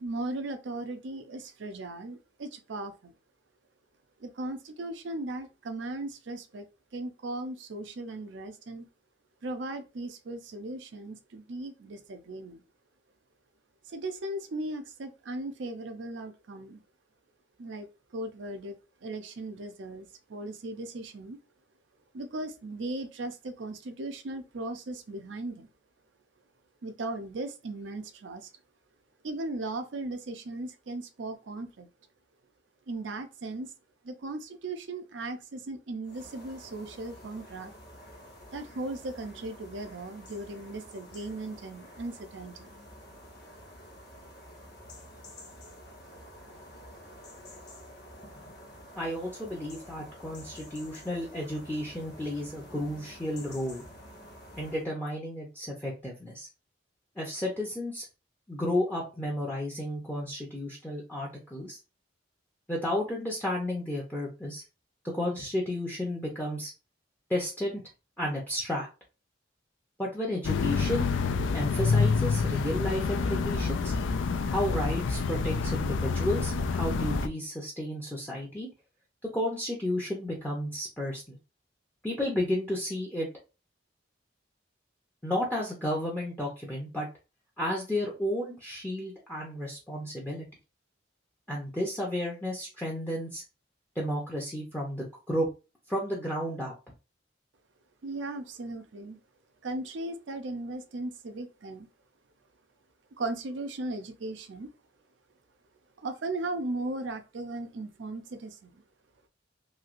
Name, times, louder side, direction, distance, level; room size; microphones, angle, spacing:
voice 1, 0.0-3.1 4.2-6.6 6.9-8.8 9.4-12.6 13.9-16.8 17.6-17.9 18.1-18.8 19.0-21.4 22.1-25.7 26.8-28.5 29.2-31.9 32.9-33.7 34.0-37.7 38.5-42.7 98.0-99.2 99.6-101.9 103.2-104.7 106.0-108.7, right 2 dB, 75° right, 0.5 m, -37 dB
sound 1, 36.0-54.9, equal, 60° left, 1.0 m, -49 dB
voice 2, 48.2-48.5 48.9-53.8 54.6-56.5 57.2-58.1 58.5-61.8 62.7-64.6 65.0-66.7 67.3-67.8 68.2-68.9 70.0-71.1 71.5-73.9 74.5-78.7 79.2-81.4 82.0-83.3 85.2-87.1 87.6-90.4 91.5-93.4 94.0-95.5 95.9-96.7, left 1 dB, 10° left, 0.6 m, -32 dB
sound 2, 70.4-77.3, left 4 dB, 80° left, 0.3 m, -28 dB
3.1 x 2.8 x 2.5 m
head